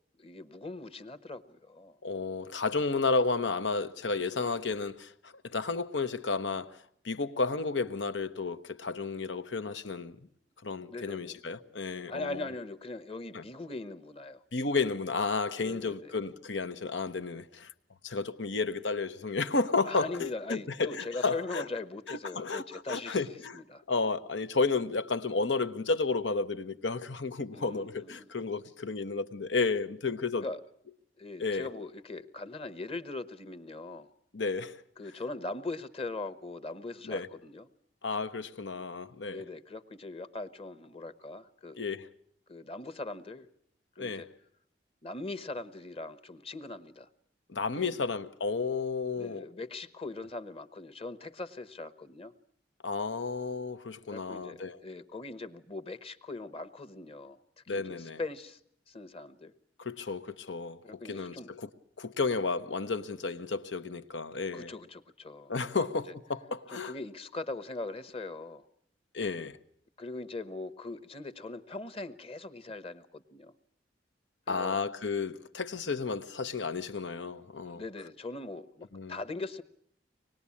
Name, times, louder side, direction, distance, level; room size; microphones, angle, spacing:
voice 1, 0.2-2.0 10.9-11.4 12.1-14.4 15.6-16.1 19.8-23.3 23.5-23.8 27.5-28.3 30.3-30.6 31.2-34.1 35.0-37.6 39.3-41.8 42.5-43.5 43.9-44.3 45.0-47.1 47.8-48.0 49.1-52.3 54.1-57.4 57.7-58.6 58.9-59.5 60.8-61.5 64.5-66.0 66.7-68.6 70.0-73.5 74.5-74.8 77.7-79.6, left 2 dB, 35° left, 1.1 m, -41 dB
voice 2, 2.0-6.8 7.0-10.2 10.6-12.5 13.3-13.4 14.5-17.7 18.0-21.6 22.1-23.6 23.9-30.4 31.4-31.7 34.3-34.8 37.0-37.3 38.0-39.4 41.8-42.1 44.0-44.2 47.5-49.4 52.8-54.8 57.7-58.2 59.8-61.7 62.0-64.7 65.5-66.9 69.1-69.6 74.5-77.8 78.9-79.2, left 4 dB, 90° left, 1.0 m, -32 dB
25.0 x 20.0 x 8.5 m
head